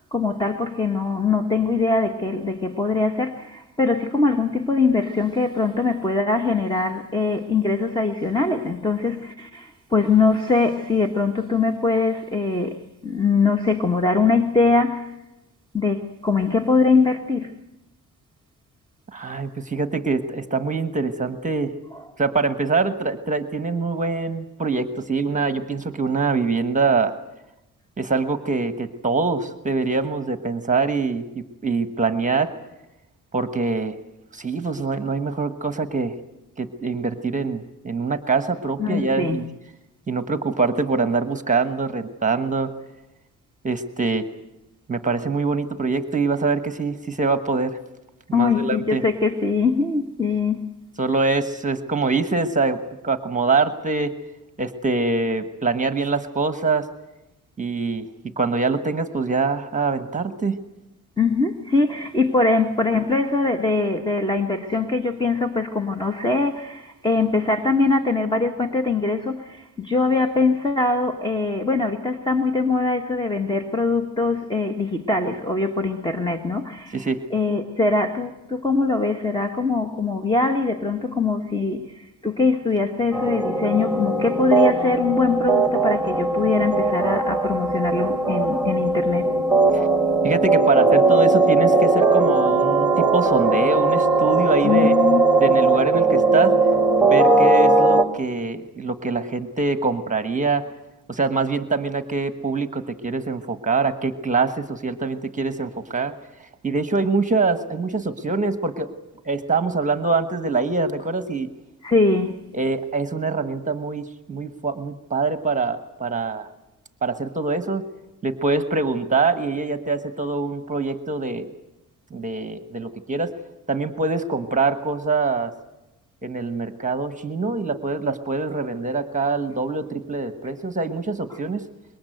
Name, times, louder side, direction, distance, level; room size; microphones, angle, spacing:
voice 1, 0.1-15.1 15.7-17.6 38.8-39.4 48.3-50.7 61.2-89.3 94.6-95.4 111.8-112.5, left 3 dB, 15° left, 1.4 m, -22 dB
voice 2, 19.1-21.7 22.2-27.2 28.0-32.5 33.3-34.0 34.3-36.2 36.6-39.5 40.1-42.7 43.6-44.3 44.9-47.8 48.3-49.0 51.0-54.2 54.6-56.9 57.6-58.1 58.4-60.6 76.9-77.2 89.7-89.9 90.2-94.9 95.4-96.6 97.0-100.7 101.1-108.9 109.2-111.5 112.5-116.5 117.0-117.8 118.2-121.5 122.1-123.3 123.7-125.5 126.2-131.7, right 3 dB, 25° right, 1.3 m, -24 dB
sound 1, 83.1-98.0, right 3 dB, 5° right, 2.0 m, -19 dB
26.5 x 22.5 x 7.9 m
cardioid pair, 115°, 32 cm